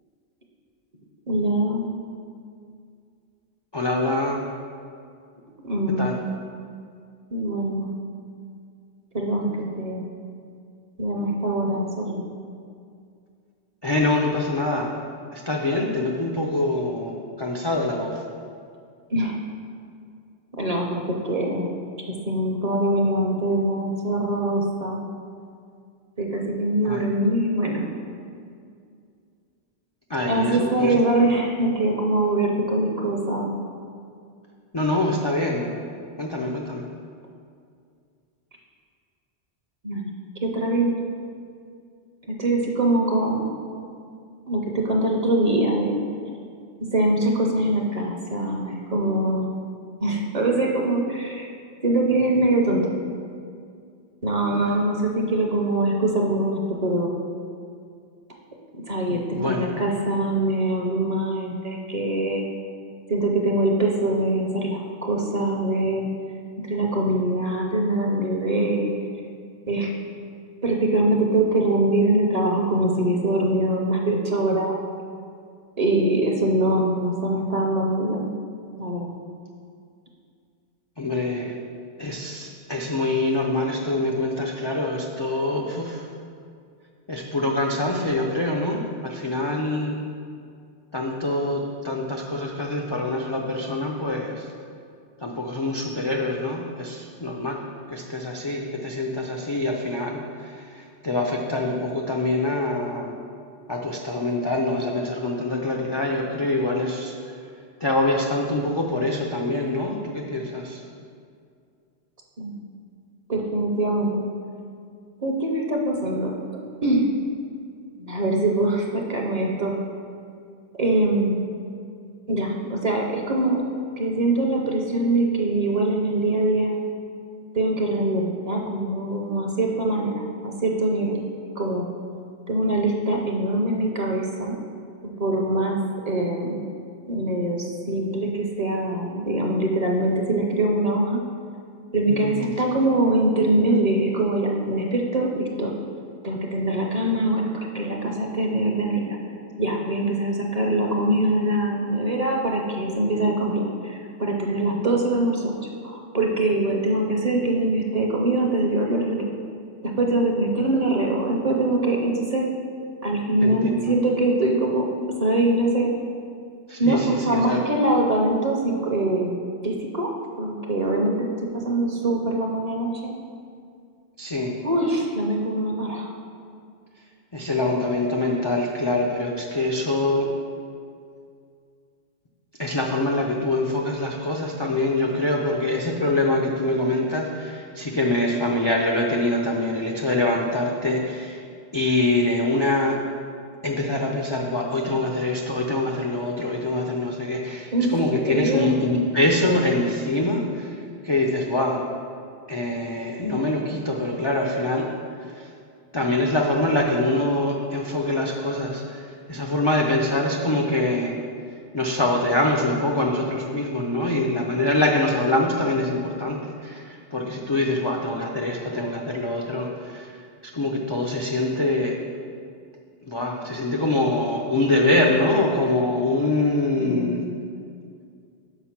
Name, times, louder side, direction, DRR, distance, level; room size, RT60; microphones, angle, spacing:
voice 1, 1.3-1.9 5.6-6.3 7.3-7.9 9.1-10.0 11.0-12.3 19.1-19.4 20.5-21.7 22.3-25.0 26.2-27.9 30.2-33.5 39.8-40.1 40.4-41.0 42.3-43.6 44.5-46.0 46.8-49.5 50.0-51.5 51.8-52.9 54.2-57.2 58.8-62.5 63.1-66.1 66.6-68.9 69.7-69.9 70.6-74.8 75.8-78.3 78.8-79.1 112.4-112.6 113.3-114.2 115.2-116.4 116.8-117.1 118.0-119.7 120.8-121.3 122.3-123.7 124.0-126.8 127.5-131.2 131.6-131.9 132.5-134.6 135.0-136.6 137.1-141.2 141.9-145.7 146.2-149.2 149.6-155.6 155.8-159.3 159.8-162.6 163.0-164.9 165.2-166.0 166.8-169.4 169.6-170.1 170.4-171.3 171.5-173.2 174.6-176.1 197.7-197.9 198.2-198.9 226.8-227.3, right 1 dB, 40° right, 0 dB, 0.7 m, -23 dB
voice 2, 3.7-4.4 6.0-6.2 13.8-14.9 15.3-18.2 26.8-27.0 30.1-31.0 34.7-35.7 36.2-36.9 59.1-59.8 81.0-81.5 82.0-86.0 87.1-90.0 90.9-94.5 95.2-97.6 97.9-103.1 103.7-107.1 107.8-110.8 142.1-142.4 163.4-163.9 166.7-167.6 174.2-174.6 177.3-180.3 182.6-191.4 191.7-193.0 193.6-200.7 201.0-201.8 202.5-204.9 205.4-205.5 205.9-209.0 209.3-211.2 211.7-220.1 220.4-222.0 223.0-227.3, left 2 dB, 40° left, -1 dB, 0.4 m, -24 dB
5.9 x 4.9 x 5.8 m, 2.3 s
omnidirectional pair, 1.1 m